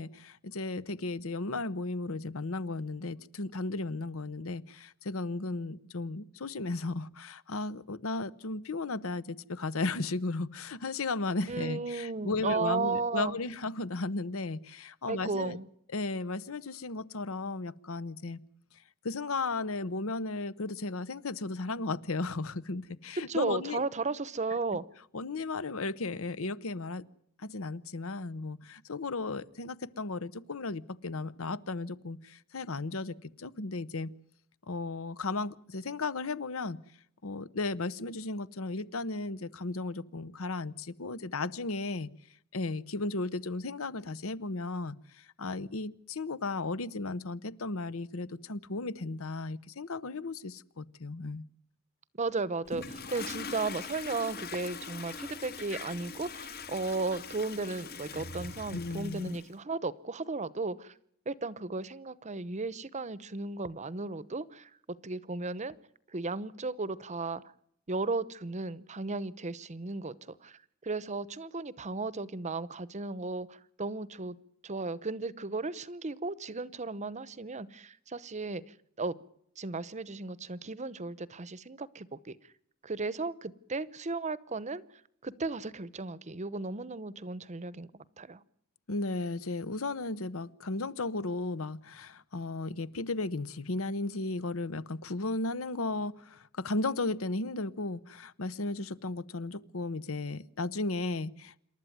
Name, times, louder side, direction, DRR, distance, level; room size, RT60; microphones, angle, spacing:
voice 1, 0.0-15.6 15.9-18.4 19.0-23.8 25.1-27.0 27.4-34.1 34.7-36.8 37.2-42.1 42.5-51.4 58.7-59.4 88.9-101.5, left 3 dB, 70° left, 17 dB, 0.9 m, -35 dB
voice 2, 11.5-13.4 15.1-15.7 23.3-24.8 52.2-60.9 61.3-64.7 65.0-65.8 66.1-67.4 67.9-74.4 74.6-79.1 79.6-82.4 82.8-84.8 85.2-88.4, right 3 dB, 35° right, 19 dB, 0.8 m, -35 dB
Toilet flush, 52.7-59.5, left 5 dB, 45° left, 1.6 m, -42 dB
28.0 x 12.5 x 9.4 m, 0.72 s
head